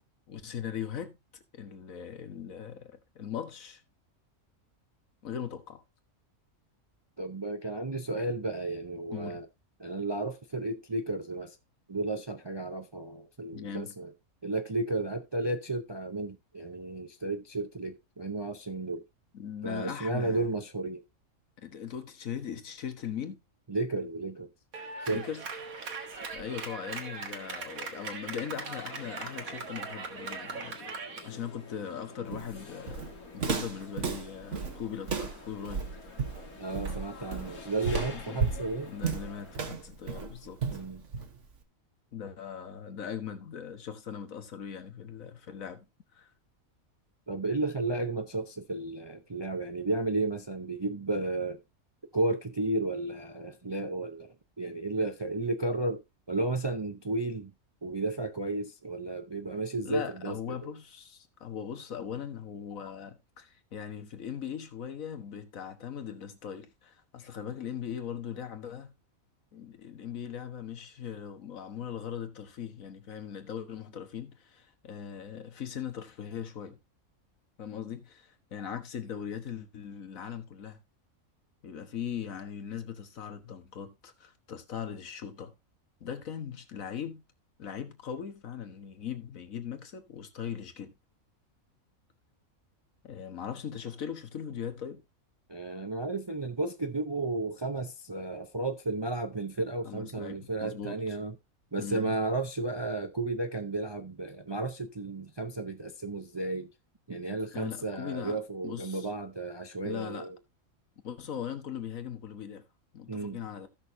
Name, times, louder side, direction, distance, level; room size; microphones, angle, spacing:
voice 1, 0.3-1.2 1.5-3.8 5.2-5.8 9.1-9.4 13.5-14.0 19.3-20.5 21.6-23.4 25.1-25.4 26.3-30.9 31.3-33.0 33.3-35.9 38.1-38.4 38.9-40.8 42.1-45.9 46.1-46.3 59.9-68.9 69.5-76.8 77.6-80.8 81.6-85.5 86.0-87.2 87.6-90.9 93.0-95.0 99.8-101.2 101.8-102.1 107.5-109.1 109.8-110.3 111.0-112.7 112.9-113.7, left 8 dB, 70° left, 1.7 m, -39 dB
voice 2, 7.2-9.5 9.8-11.6 11.9-14.1 14.4-19.0 19.6-21.0 23.7-24.5 25.0-25.2 36.6-38.9 40.7-41.0 47.3-51.6 52.1-56.0 56.3-57.5 57.8-60.7 95.5-101.4 101.7-106.7 107.1-110.4 113.1-113.4, right 2 dB, 30° right, 0.5 m, -33 dB
Clapping, 24.7-31.3, right 4 dB, 75° right, 1.9 m, -40 dB
sound 1, 28.2-39.6, left 4 dB, 90° left, 2.3 m, -49 dB
Walk footsteps, 32.3-41.6, right 5 dB, 60° right, 1.6 m, -34 dB
15.5 x 6.4 x 2.6 m
omnidirectional pair, 1.5 m